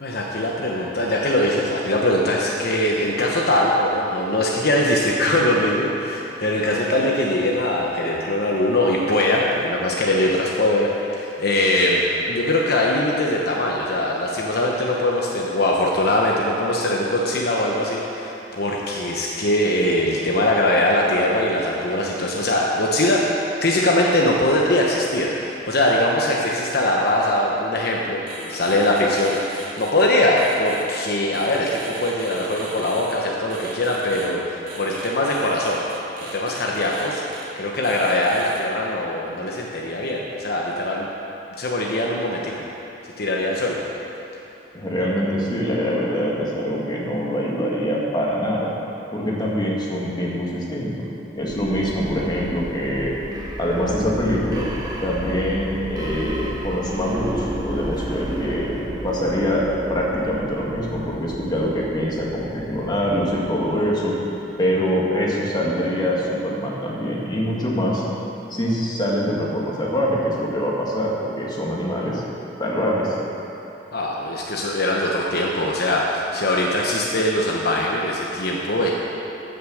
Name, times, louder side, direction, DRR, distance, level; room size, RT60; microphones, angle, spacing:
voice 1, 0.0-23.2 23.6-28.2 28.5-35.8 36.2-37.2 37.6-41.1 41.6-42.5 43.2-43.8 73.9-78.9, left 1 dB, 60° left, -2 dB, 1.1 m, -21 dB
sound 1, 28.3-30.0 30.4-30.9 31.3-33.1 33.5-34.3 34.7-37.0 37.3-37.4 37.8-38.6, right 2 dB, 55° right, 2.5 m, -38 dB
voice 2, 44.7-48.7 49.1-51.1 51.4-53.2 53.6-54.6 55.0-58.7 59.0-64.1 64.6-68.0 68.5-72.2 72.6-73.2, equal, 25° left, -4 dB, 2.0 m, -24 dB
sound 2, 51.4-64.2, equal, 20° right, 1.3 m, -32 dB
14.5 x 6.6 x 6.4 m, 2.9 s
head